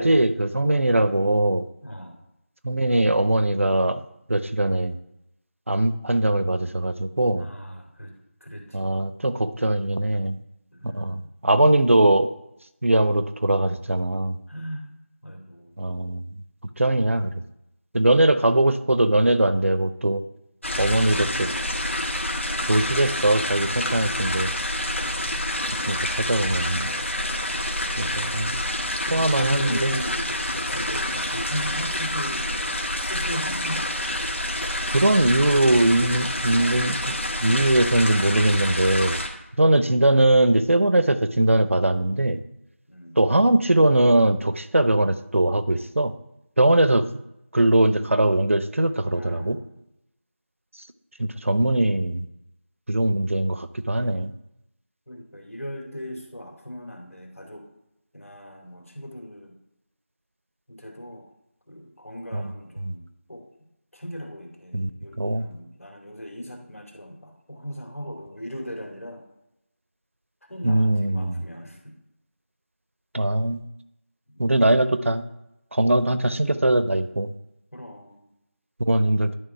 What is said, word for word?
혹시 그 성민이라고 성민이 어머니가 며칠 전에 암 판정을 받으셔 가지고 아 그랬 그랬지. 아 좀 걱정이긴 해. 어 아버님도 위암으로 또 돌아가셨잖아. 아이고. 어 걱정이야 그래서. 근데 면회를 가 보고 싶어도 면회도 안 되고 또 어머니도 또 좋으시겠어. 자기 편찮을 텐데 가끔 찾아오면은. 그래서 통화만 하는데 그런 이유 있는 있는 이유에서인지 모르겠는데 우선은 진단은 이제 세브란스에서 진단을 받았는데 또 항암 치료는 적시자병원에서 또 하고 있어. 병원에서 글로 인제 가라고 연결시켜 줬다 그러더라고. 진짜 전문의 부족 문제인 것 같기도 하네. 그러니까 이럴 때일수록 아프면 안 돼. 가족이나 뭐 친구들한테도 그 음 건강 좀 음. 꼭 챙기라고 이렇게 음. 요 어. 그냥 나는 요새 인사말처럼 막 꼭 항상 하거든. 위로대란이라 큰일 나 지금 음. 아프면. 아. 우리 나이가 또 다 건강도 한창 신경 써야 될 나이고 그럼. 부모님들도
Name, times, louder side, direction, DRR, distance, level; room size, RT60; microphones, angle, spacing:
voice 1, 0.0-1.7 2.6-4.0 4.3-5.0 5.7-7.5 8.7-10.4 10.8-12.3 12.8-14.4 15.8-16.2 16.8-17.3 17.9-20.2 20.8-21.5 22.7-24.5 25.9-26.9 28.0-28.6 29.1-30.0 34.9-39.2 39.6-42.4 43.2-46.1 46.6-47.1 47.5-49.6 51.2-52.3 52.9-54.3 62.3-62.5 62.8-62.9 64.7-64.9 65.2-65.5 70.6-71.4 73.1-73.6 74.4-75.2 75.7-77.3 78.8-79.3, right 1 dB, 65° right, 11 dB, 0.7 m, -21 dB
voice 2, 1.8-2.2 7.3-8.1 8.4-9.0 10.7-11.3 14.5-14.9 15.2-15.9 25.3-25.4 29.0-32.7 33.0-33.9 42.9-43.2 49.0-49.8 55.1-57.7 58.1-59.5 60.7-61.2 61.7-63.4 63.9-69.2 70.5-71.9 74.3-74.4 77.7-78.2, equal, 80° left, 1 dB, 2.6 m, -37 dB
sound 1, 20.6-39.3, left 1 dB, 60° left, 1.6 m, -28 dB
11.0 x 3.8 x 5.7 m, 0.85 s
figure-of-eight pair, 175°, 7 cm